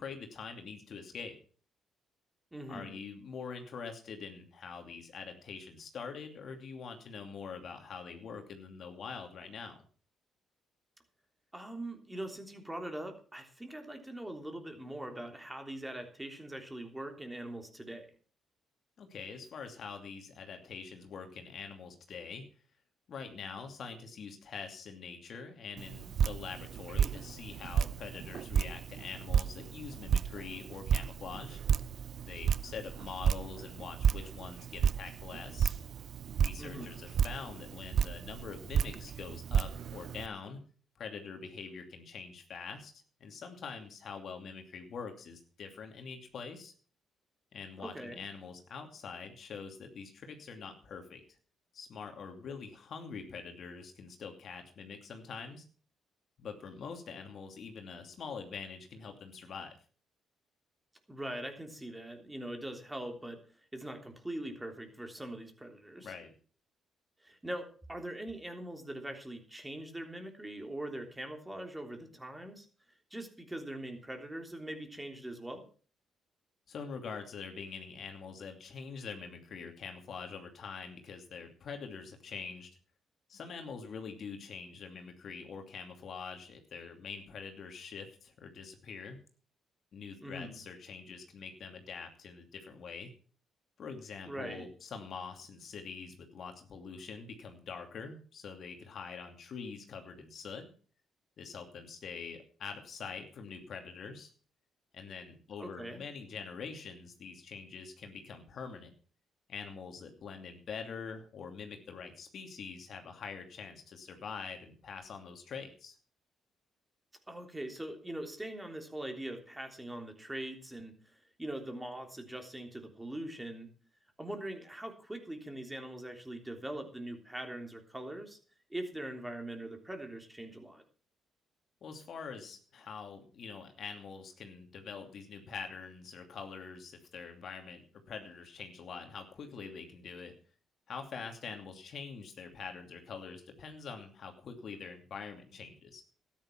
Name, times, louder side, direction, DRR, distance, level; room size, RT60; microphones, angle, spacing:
voice 1, 0.0-1.4 2.7-9.8 19.0-22.4 23.1-31.6 32.2-35.7 36.4-40.6 41.0-46.7 47.5-51.2 51.7-55.6 56.4-59.8 66.0-66.3 76.7-82.7 83.3-89.2 89.9-93.1 93.8-100.7 101.4-104.3 104.9-108.9 109.5-116.0 131.8-140.3 140.9-146.0, left 5 dB, 60° left, 5 dB, 2.7 m, -44 dB
voice 2, 2.5-3.0 11.5-18.1 36.6-37.0 47.8-48.2 61.1-63.4 63.7-66.1 67.2-72.7 73.1-75.6 90.2-90.6 94.3-94.7 105.6-106.0 117.3-123.7 124.2-128.4 128.7-130.8, right 1 dB, 10° right, 4 dB, 3.4 m, -42 dB
Drip, 25.8-40.3, right 8 dB, 60° right, 0.7 m, -33 dB
13.0 x 10.5 x 5.9 m, 0.40 s
cardioid pair, 90°, 0 cm